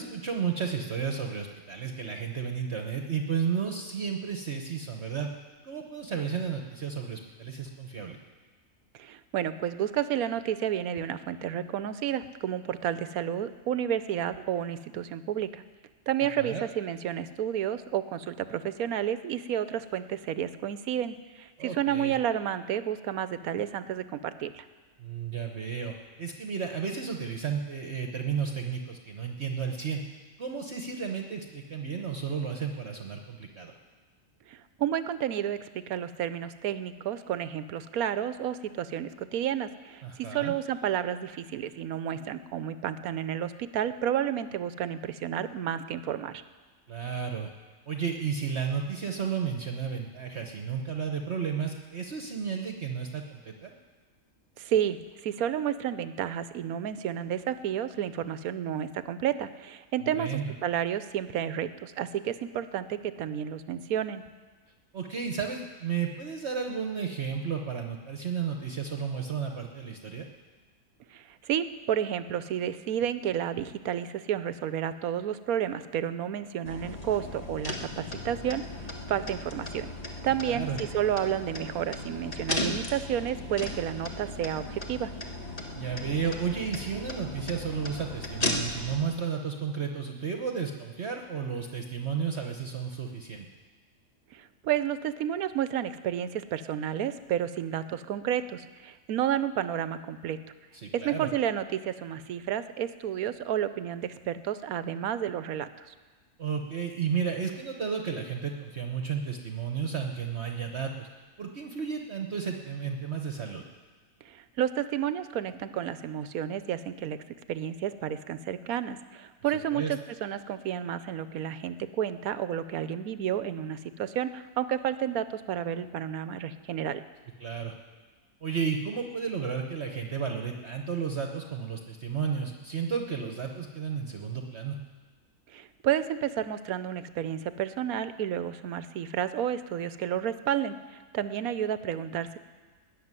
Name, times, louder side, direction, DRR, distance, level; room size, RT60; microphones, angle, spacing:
voice 1, 0.0-5.3 5.6-8.2 16.4-16.6 21.6-22.1 25.0-30.0 30.4-33.7 40.0-40.5 46.9-47.5 47.9-53.7 60.2-60.5 64.9-70.2 80.5-80.8 85.7-93.5 100.7-101.3 106.4-111.1 111.4-113.6 119.7-119.9 127.4-127.7 128.4-134.8, right 6 dB, 50° right, 3 dB, 1.2 m, -33 dB
voice 2, 8.9-15.6 16.1-24.6 34.5-46.4 54.6-55.0 55.2-60.3 60.6-64.2 71.1-78.6 79.1-79.9 80.2-85.1 94.3-100.4 100.9-105.9 114.3-117.2 117.5-127.0 135.5-140.7 141.1-142.4, right 10 dB, 75° right, 13 dB, 1.1 m, -31 dB
Turning signal, 76.7-89.0, left 1 dB, 25° left, 1.4 m, -36 dB
19.5 x 6.7 x 9.6 m, 1.4 s
omnidirectional pair, 1.6 m